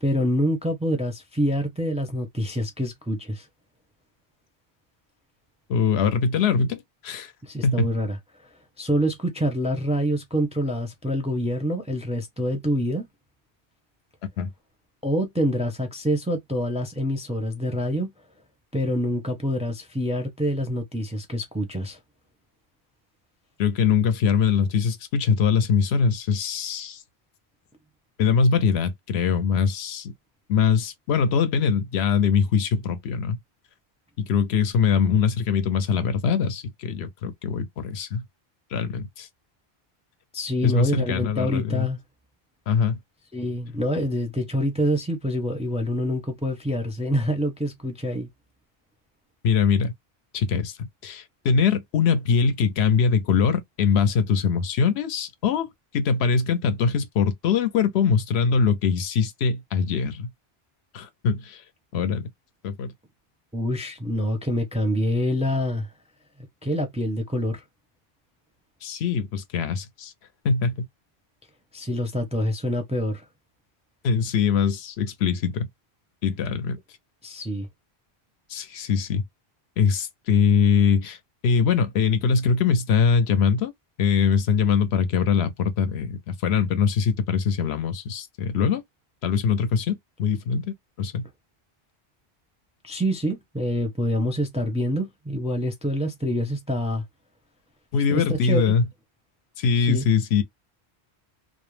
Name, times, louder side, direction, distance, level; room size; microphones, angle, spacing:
voice 1, 0.0-3.5 7.4-8.2 8.8-13.1 15.0-18.1 18.7-22.0 40.3-42.0 43.3-48.3 63.5-65.9 66.6-67.6 71.7-73.2 77.2-77.7 92.8-97.0 98.1-98.8 99.9-100.1, equal, 10° right, 0.4 m, -26 dB
voice 2, 5.7-7.3 7.6-7.9 14.4-14.5 23.6-27.0 28.2-30.1 30.5-33.4 34.2-38.2 38.7-39.3 40.6-41.9 42.7-43.0 49.4-49.9 50.3-50.8 51.0-55.7 55.9-60.3 60.9-61.6 61.9-62.3 62.6-62.9 68.8-70.1 70.4-70.9 74.0-75.7 76.2-76.8 78.5-79.2 79.8-81.2 81.4-83.7 84.0-88.8 89.2-91.3 97.9-98.8 99.6-100.4, left 6 dB, 80° left, 0.8 m, -22 dB
2.4 x 2.0 x 3.1 m
omnidirectional pair, 1.1 m